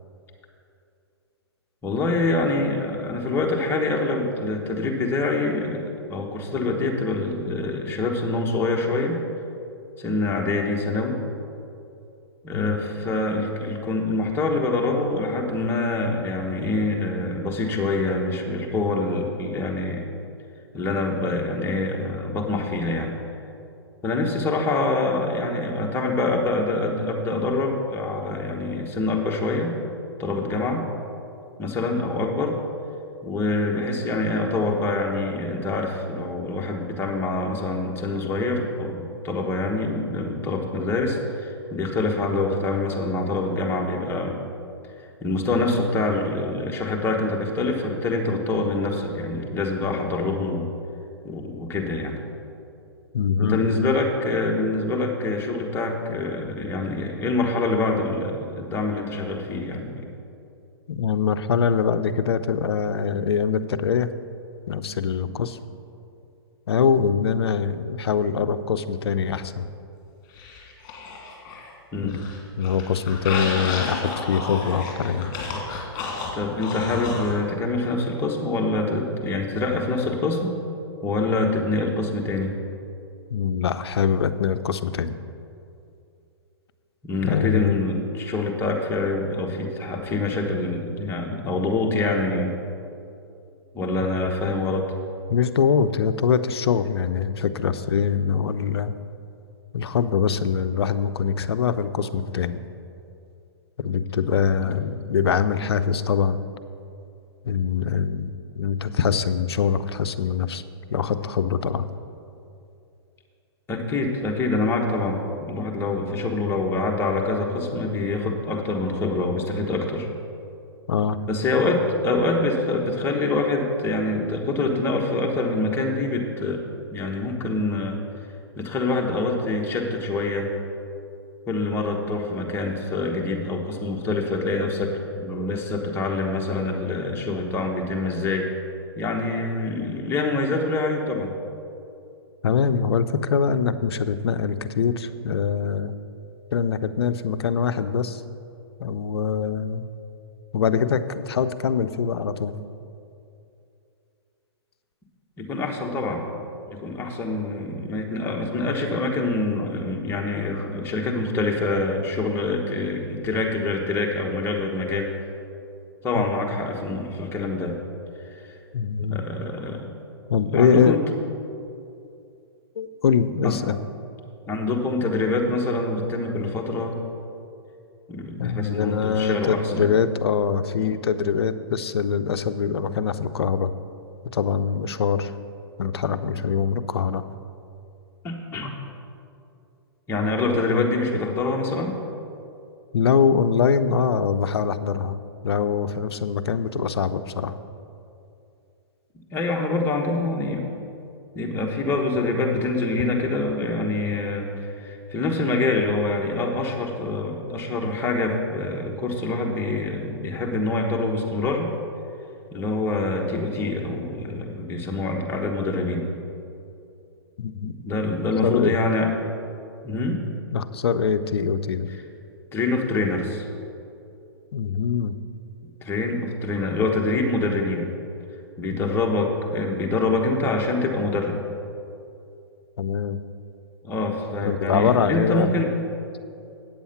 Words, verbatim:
والله يعني أنا في الوقت الحالي أغلب التدريب بتاعي أو الكورسات اللي بادّيها بتبقى ل الشباب سنّهم صغير شوية، سِن إعدادي، ثانوي. آآ فالك الكون المحتوى اللي بادرّبه إلى حدٍ ما يعني إيه، آآ بسيط شوية، مش بالقوة ال يعني اللي أنا ب يعني إيه، باطمح فيها يعني. فأنا نِفْسي صراحة يعني أتعامل بقى أبدأ أد أبدأ أدرّب على يعني سِن أكبر شوية، طلبة جامعة مثلًا أو أكبر، وبحيث يعني إيه، أطوّر بقى يعني أنت عارف لو الواحد بيتعامل مع مثلًا سِن صغير أو طلبة يعني طلبة مدارس، بيختلف عن لو بتتعامل مثلًا مع طلبة جامعة بيبقى المستوى نفسه بتاع ال الشرح بتاعك أنت بيختلف، فبالتالي أنت بتطوّر من نفسك يعني لازم بقى أحضّر لهم و وكده يعني. أنت اهم. بالنسبة لك بالنسبة لك الشغل بتاعك يعني إيه المرحلة اللي بعد ال الدعم اللي أنت شغال فيه يعني؟ المرحلة اللي بعد كده هتبقى يا إما الترقية في نفس القسم، أو إن أنا أحاول أروح قسم تاني أحسن، إمم. اللي هو قسم تاني آخد فيه خبرة أكتر يعني. طب أنت حابب تكمّل في نفس القسم والّا ت يعني تترقّى في نفس القسم والّا تتنقل قسم تاني؟ لأ، حابب أتنقل قسم تاني. إمم، أكيد آه، إن الشغل بتاعك فيه عيوب أو فيه تح فيه مشاكل يعني أو ضغوط يعني والّا أنا فاهم غلط؟ مش ضغوط، هي طبيعة الشغل يعني. الفكرة في إيه، إن هو ال- الخبرة بس اللي الواحد ممكن يكسبها في القسم التاني، اللي بتبقى بيبقى عامل حافز طبعا إن إن أنت تتحسن من شغلك وتحسن من نفسك لو أخدت خبرة طبعا. أكيد، أكيد أنا معاك طبعًا، الواحد لو في شغله لو عدّى على كذا قسم بياخد أكتر من خبرة وبيستفيد أكتر. آه. بس هي أوقات أوقات بتخ بتخلّي الواحد يعني ت كتر التنقل في أكتر من مكان دي بت يعني ممكن بتخلّي الواحد أوقات يتشتت شوية، كل مرّة تروح في مكان ف جديد أو قسم مختلف فتلاقي نفسك لسه بتتعلم مثلًا ال الشغل بتاعهم بيتم إزاي، يعني ليها مميزات وليها عيوب طبعًا. تمام، هو الفكرة بقى إنك مش هتتنقل كتير. آه، الفكرة إنك هتتنقل في مكان واحد بس، و- وبعد كده ك- تحاول تكمل فيه بقى على طول. يكون أحسن طبعًا، يكون أحسن ما يتنق ما تتنقلش في أماكن يعني شركات مختلفة، شغل ت تراك غير تراك أو مجال غير مجال، طبعًا معاك حق في الم في الكلام ده. مم. آآ طب إيه عندكم إيه، ت قول عن اسأل. عندكم تدريبات مثلًا بتتم كل فترة بحيث إنكم ت عندنا تشتغلوا أحسن؟ تدريبات، اه في تدريبات بس للأسف بيبقى مكانها في القاهرة، طبعا مشوار نتحرك من الفيوم للقاهرة. يعني أغلب التدريبات دي مش بتحضرها مثلًا؟ لو أونلاين اه بحاول أحضرها، لو في نفس المكان بتبقى صعبة بصراحة. أيوه إحنا برضه عندنا يعني بيبقى في برضه تدريبات بتنزل لينا كده يعني في نفس المجال اللي هو يعني أ- أشهر أشهر حاجة في كورس الواحد بي- بيحب إن هو يحضره باستمرار اللي هو تي أو تي أو بيسموه إعداد مدربين. ده ده اختصار المفروض ايه؟ يعني اختصار ايه تي او تي ده؟ ترين أوف ترينرز. مهم. ترين أوف ترينر اللي هو تدريب مدربين بيدربك بيدربك أنت عشان تبقى مدرب. تمام. اه ف- ده بيبقى عبارة يعني عن ايه انت بقى؟ ممكن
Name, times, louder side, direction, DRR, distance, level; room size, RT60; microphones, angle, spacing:
voice 1, 1.8-9.2 10.0-11.2 12.4-20.1 20.7-23.1 24.0-29.8 30.2-30.9 31.6-32.6 33.2-44.4 45.2-50.7 51.2-52.2 53.4-60.1 65.2-65.3 71.9-72.2 76.3-80.6 81.0-82.6 87.0-92.5 93.7-94.9 104.6-104.7 113.7-120.1 121.3-128.0 128.6-130.5 131.5-138.5 139.0-141.3 155.4-156.3 156.7-165.1 166.0-167.8 168.3-168.4 169.0-169.8 170.5-171.0 173.4-173.6 174.5-177.0 178.1-179.9 180.8-180.9 188.2-188.8 190.1-192.0 199.3-200.7 201.3-211.7 212.5-216.1 217.8-219.1 219.8-220.2 222.5-223.4 225.8-227.9 228.6-231.4 233.8-235.7, left 2 dB, 15° left, 1 dB, 1.2 m, -25 dB
voice 2, 53.1-53.8 60.9-64.1 64.7-65.6 66.7-69.7 72.0-72.2 72.6-75.3 83.3-85.1 87.2-87.7 95.3-99.0 99.7-102.6 103.8-106.4 107.4-110.6 110.9-111.9 120.9-121.2 142.4-146.0 146.5-148.2 148.8-149.9 150.5-152.6 168.7-169.2 170.3-171.0 172.8-173.8 178.4-183.7 184.3-185.3 185.8-187.2 192.9-195.2 195.4-197.5 217.4-217.7 218.4-218.8 220.5-221.9 224.5-225.1 228.7-228.9 232.8-233.2 234.4-235.5, left 7 dB, 75° left, 12 dB, 0.5 m, -23 dB
sound 1, 70.4-71.7 72.0-77.4, left 4 dB, 35° left, 2.0 m, -31 dB
8.8 x 7.0 x 5.8 m, 2.6 s
hypercardioid pair, 125°, 13 cm